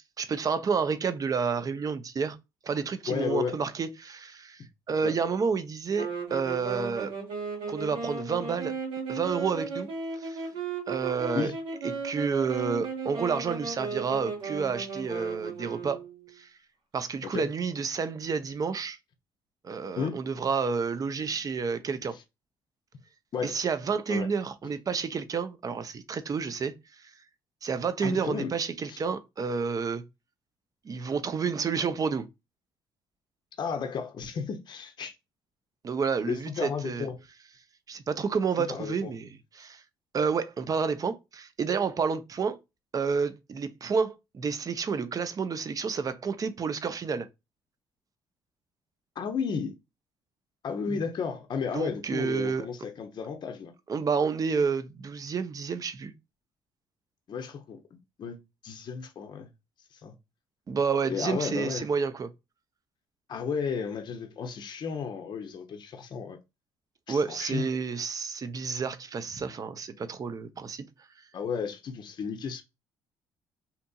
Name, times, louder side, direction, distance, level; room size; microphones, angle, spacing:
voice 1, 0.2-2.4 2.6-7.1 7.7-8.8 9.1-9.9 10.2-10.4 10.9-11.5 11.8-16.0 16.4-16.5 16.9-19.0 19.6-22.2 23.4-26.7 27.0-27.1 27.6-30.0 30.8-32.3 35.8-37.1 37.9-39.3 39.6-39.8 40.1-42.6 42.9-47.3 50.9-51.0 51.7-52.7 53.9-56.1 60.7-62.3 67.1-70.9, right 5 dB, 40° right, 0.5 m, -30 dB
voice 2, 3.1-3.6 5.0-5.2 11.3-11.5 17.2-17.5 20.0-20.2 23.3-23.6 24.1-24.3 28.0-28.5 28.9-29.0 33.6-35.1 36.3-37.2 38.7-39.1 49.2-49.8 50.6-53.7 57.3-57.8 58.2-58.4 58.6-59.5 59.9-60.1 61.1-61.9 63.3-66.4 67.1-67.6 71.3-72.6, left 6 dB, 50° left, 0.5 m, -33 dB
sound 1, 5.9-16.3, right 4 dB, 85° right, 1.1 m, -35 dB
2.8 x 2.5 x 2.2 m
supercardioid pair, 65°, 10 cm